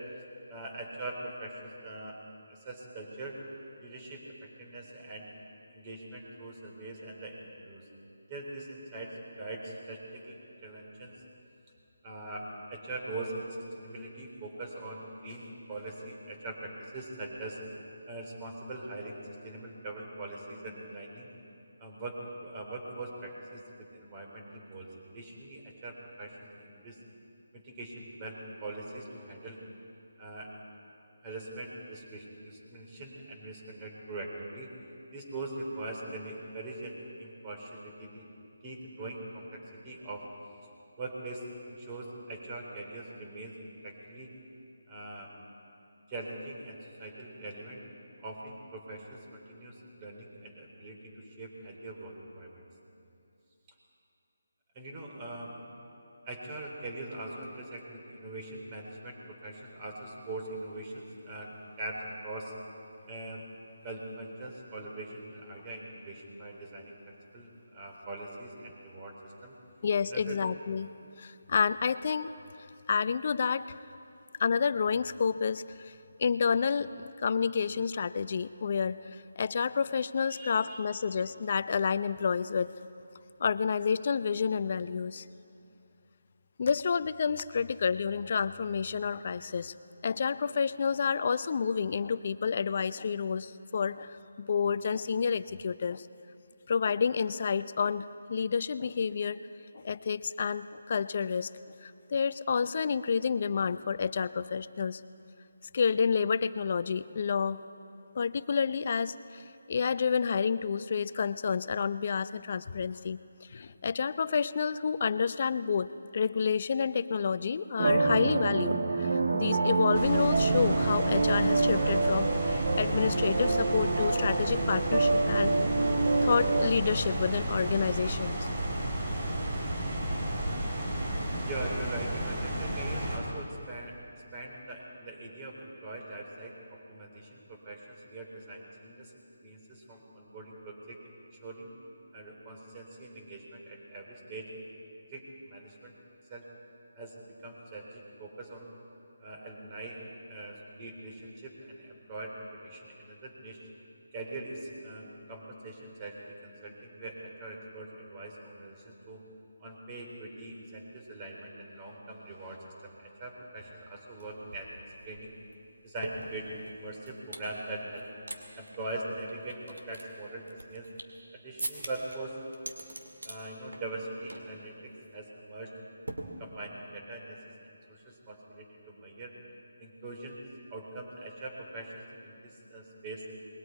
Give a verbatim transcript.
uh, H R professionals uh, assess culture, leadership effectiveness, and engagement through surveys and the interviews. There, this insights guides strategic interventions. Uh, H R roles in sustainability focus on green policy H R practices such as uh, responsible hiring, sustainable travel policies, and aligning uh, work, uh, workforce practices with environmental goals. Additionally, H R professionals in risk mitigation develop policies to handle uh, harassment, discrimination, discrimination, and misconduct proactively. This roles requires courage and impartiality. The growing complexity of workplace ensures H R careers remains intellectually uh, challenging and societal relevant, offering professionals continuous learning and ability to shape healthier work environments. And you know, um, H R careers also intersect with innovation management professions, also supports innovations, uh, taps across um, cul- functions, collaboration, and idea incubation by designing flexible uh, policies and reward systems. Yes, Another, exactly. And I think adding to that, another growing scope is internal communication strategy, where H R professionals craft messages that align employees with organizational vision and values. This role becomes critical during transformation or crisis. H R professionals are also moving into people advisory roles for boards and senior executives, providing insights on leadership behavior, ethics, and culture risk. There's also an increasing demand for H R professionals skilled in labor technology, law, particularly as A I driven hiring tools raise concerns around bias and transparency. H R professionals who understand both regulation and technology are highly valued. These evolving roles show how H R has shifted from administrative support to strategic partnership and thought leadership within organizations. yeah, you're right. You know, H R careers also expand, expand the, the area of employee lifecycle optimization. Professionals here design seamless experiences from onboarding to exit, ensuring uh, consistency and engagement at every stage. Exit management itself has become strategic focus on uh, alumni uh, relationship and employer reputation. Another niche career is uh, compensation strategy consulting, where H R experts advise organizations through on pay equity, incentives alignment, and long-term reward system. H R professionals also work in ethics training, designed to create immersive programs that help employees navigate complex moral decisions. Additionally, workforce uh, you know, diversity analytics has emerged, combining data analysis and social responsibility to measure inclusion outcomes. H R professionals in this uh, space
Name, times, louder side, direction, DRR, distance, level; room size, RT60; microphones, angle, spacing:
voice 1, 0.5-2.2 2.5-3.4 3.8-5.3 5.7-7.9 8.3-11.1 12.0-17.6 18.1-21.3 21.8-27.0 27.5-29.6 30.2-30.6 31.2-34.7 35.1-38.2 38.6-40.2 41.0-44.3 44.9-45.3 46.1-47.8 48.2-52.6 54.7-55.6 56.2-62.5 63.1-63.4 63.8-69.6 70.0-70.4 80.3-80.8 131.4-134.0 134.3-139.1 139.4-141.7 142.1-144.6 145.1-145.9 146.3-146.4 147.0-148.7 149.2-150.0 150.3-153.6 154.1-159.2 159.6-164.7 165.1-165.3 165.8-168.1 168.6-170.9 171.3-172.4 173.2-175.7 176.4-179.3 179.8-180.4 180.7-183.3, right 2 dB, 25° right, 0 dB, 3.8 m, -42 dB
voice 2, 69.8-70.9 71.2-72.3 72.9-73.6 74.4-75.9 76.2-82.7 83.4-85.2 86.6-89.7 90.0-96.1 96.7-99.4 99.7-101.5 101.8-105.0 105.7-107.6 108.1-109.4 109.7-113.2 113.5-115.9 116.1-125.6 126.2-128.5, left 6 dB, 45° left, 15 dB, 0.6 m, -29 dB
sound 1, 117.8-126.7, right 3 dB, 60° right, 1.2 m, -27 dB
sound 2, 119.9-133.2, right 1 dB, 45° right, 4.8 m, -32 dB
sound 3, 164.2-164.3 164.5-167.5 167.9-168.4 168.7-168.8 169.3-171.2 171.6-172.2 172.5-173.4 173.7-174.0 174.3-174.6 174.9-175.1 176.1-176.8, right 2 dB, 85° right, 2.4 m, -41 dB
27.5 x 21.0 x 4.7 m, 2.7 s
figure-of-eight pair, 160°, 0 cm